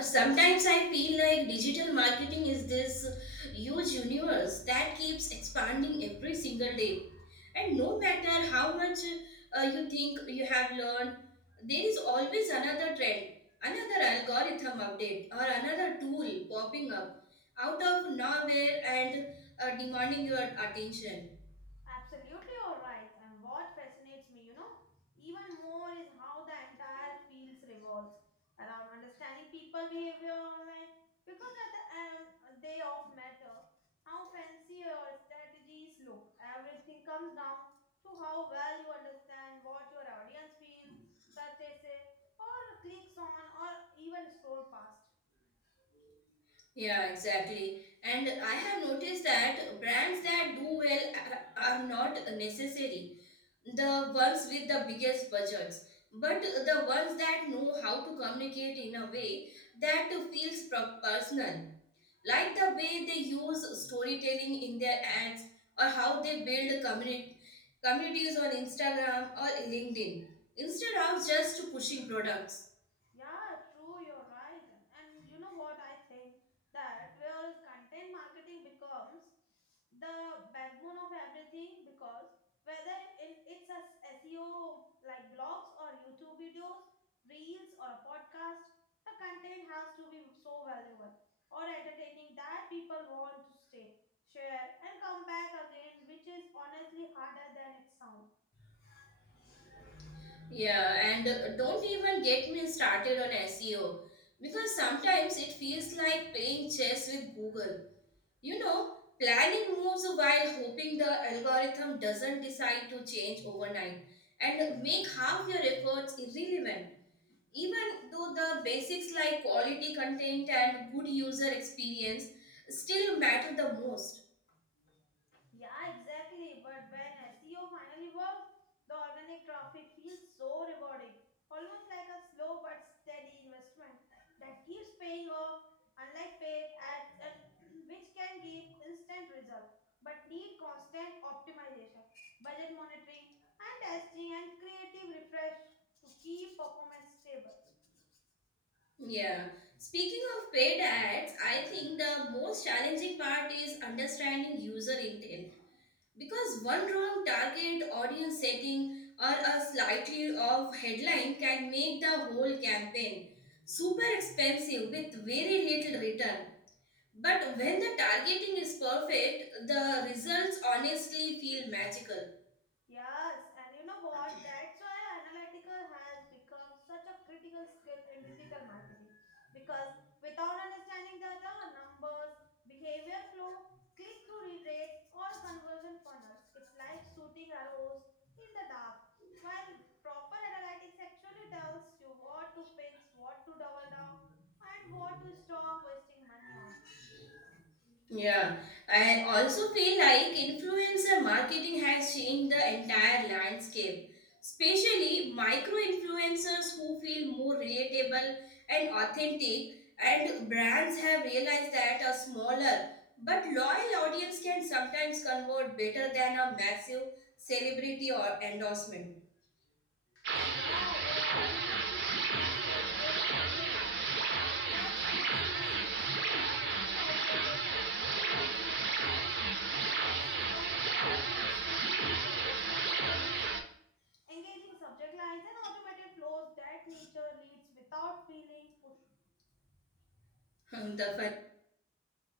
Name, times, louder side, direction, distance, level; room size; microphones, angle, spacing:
voice 1, 0.0-7.0 7.3-11.2 11.6-13.3 13.6-17.1 17.6-21.3 40.9-41.0 46.8-53.1 53.6-55.8 56.1-61.7 62.2-65.4 65.8-70.2 70.6-72.6 98.9-99.0 99.7-104.0 104.4-107.8 108.4-108.9 109.2-114.0 114.4-116.8 117.5-124.1 149.0-149.5 149.9-155.5 156.2-163.2 163.7-166.5 167.1-172.3 196.4-197.4 198.1-204.0 204.6-209.7 210.0-212.9 213.2-217.1 217.5-219.1 240.7-241.3, equal, 60° left, 1.0 m, -33 dB
voice 2, 21.9-24.8 25.2-28.2 28.6-31.0 31.3-33.6 34.1-37.7 38.0-40.9 41.4-42.1 42.4-45.0 73.1-76.4 76.7-79.2 79.9-82.3 82.7-86.9 87.2-88.7 89.1-91.2 91.5-94.0 94.3-98.3 125.5-128.6 128.9-131.2 131.5-134.0 134.4-135.7 136.0-139.7 140.0-142.1 142.4-143.3 143.6-145.7 146.0-147.6 172.9-179.1 179.5-188.0 188.4-189.1 189.4-194.2 194.6-196.8 220.2-224.2 224.7-227.7 228.1-229.4 229.8-233.4 234.3-239.0, left 2 dB, 85° left, 0.5 m, -46 dB
sound 1, 220.2-233.6, right 4 dB, 80° right, 0.6 m, -33 dB
4.9 x 2.2 x 3.9 m
head